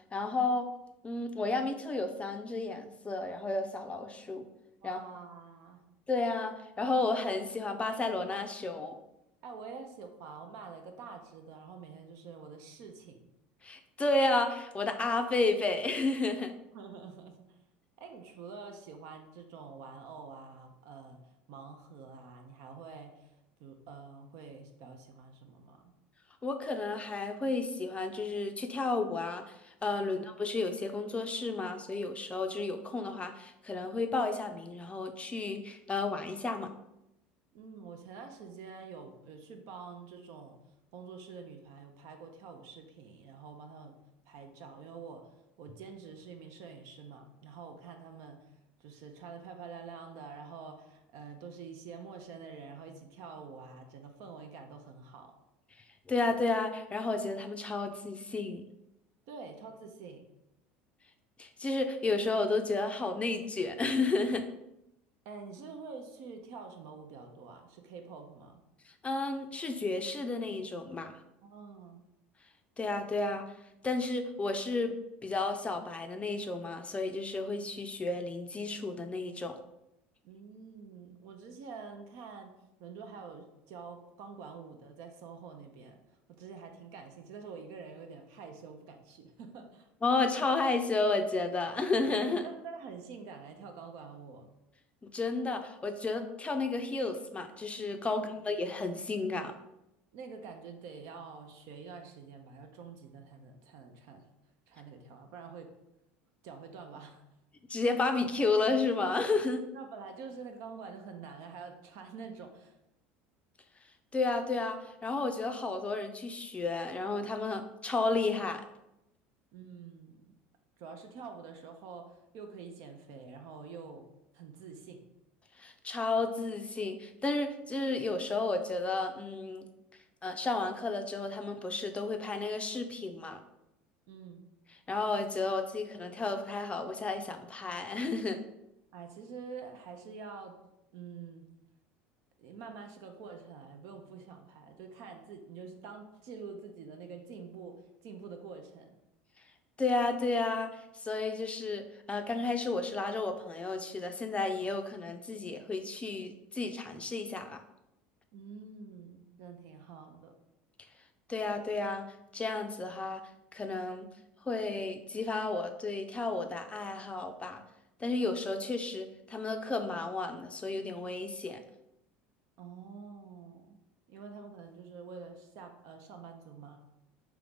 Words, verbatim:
然后嗯，我要 Me Too 有三只颜色，然后有小老鼠，然后哇，对啊，然后我很喜欢巴塞罗那熊。哎，我也喜欢，我买了一个大只的，然后每天就是我的侍寝。对啊，我的阿贝贝。哎，你除了喜欢这种玩偶啊，呃，盲盒啊，你还会，比如呃，会比较喜欢什么吗？我可能还会喜欢就是去跳舞啊，呃，伦敦不是有些工作室吗？所以有时候就是有空的话，可能会报一下名，然后去呃玩一下嘛。嗯，我前段时间有有去帮这种工作室的女团有拍过跳舞视频，然后帮她们拍照，因为我我兼职是一名摄影师嘛，然后我看她们就是穿的漂漂亮亮的，然后呃都是一些陌生的人，然后一起跳舞啊，整个氛围感都很好。对啊，对啊，然后我觉得他们超自信，对，超自信。就是有时候我都觉得好内卷。哎，你是会去跳什么舞比较多啊？是 K-pop 吗？嗯，是爵士的那一种吧？哦，对啊，对啊，但是我是比较小白的那一种嘛，所以就是会去学零基础的那一种。嗯，我之前看伦敦还有教钢管舞的，在 S O H O 那边，我之前还挺感兴趣，但是我一个人有点害羞，不敢去。哦，超害羞，我觉得。但是但是很性感来跳钢管舞。真的，我觉得跳那个 heels 嘛，就是高跟的嗯，也很性感。那个感觉得要学一段时间吧，要中级的才能才能穿穿那个跳，不然会脚会断吧。直接芭比 Q 了是吗？那本来就是那个钢管就很难啊，还要穿那种。对啊，对啊。然后我觉得好多人去学，然后他们超厉害。嗯，主要是跳舞的时候又可以减肥，然后又很自信。超自信。但是就是有时候我觉得，嗯，呃，上完课了之后，他们不是都会拍那个视频嘛？嗯，然后我觉得我自己可能跳的不太好，我现在想拍。哎，其实还是要，嗯，慢慢是个过程啊，也不用不想拍，就看自己，你就是当记录自己的那个进步进步的过程。对呀，对呀，所以就是呃，刚开始我是拉着我朋友去的，现在也有可能自己也会去自己尝试一下吧。嗯，那挺好的。对呀，对呀，这样子哈，可能会激发我对跳舞的爱好吧。但是有时候确实他们的课蛮晚的，所以有点危险。哦，因为他们可能就是为了下呃上班族嘛。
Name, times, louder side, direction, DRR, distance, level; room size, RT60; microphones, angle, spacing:
voice 1, 0.1-0.7 1.0-4.5 4.8-5.0 6.1-9.0 13.6-16.5 26.4-36.7 56.1-58.6 61.4-64.4 69.0-71.2 72.8-73.5 73.8-75.0 75.2-79.5 90.0-92.5 95.1-99.5 107.7-109.7 114.1-118.6 125.6-129.6 130.2-133.4 134.9-138.4 149.8-150.7 151.0-157.6 161.3-162.1 162.3-163.2 163.5-164.1 164.5-167.6 168.0-171.6, left 3 dB, 20° left, 6 dB, 0.5 m, -32 dB
voice 2, 4.8-5.8 9.4-13.2 16.7-17.6 18.0-21.2 21.5-23.3 23.6-25.9 30.0-30.2 37.5-40.6 40.9-44.0 44.3-45.3 45.6-48.5 48.8-55.3 59.3-60.3 65.2-68.6 71.4-72.0 80.2-86.0 86.3-89.9 92.4-94.5 98.1-98.3 100.1-104.3 104.7-105.7 106.4-107.2 109.7-112.8 119.5-120.2 120.8-124.1 124.3-125.0 134.1-134.4 138.9-140.6 140.9-141.5 142.4-149.0 158.3-160.3 172.6-173.8 174.1-176.8, right 5 dB, 65° right, 5 dB, 0.6 m, -47 dB
3.7 x 3.0 x 3.5 m, 0.87 s
hypercardioid pair, 80°, 6 cm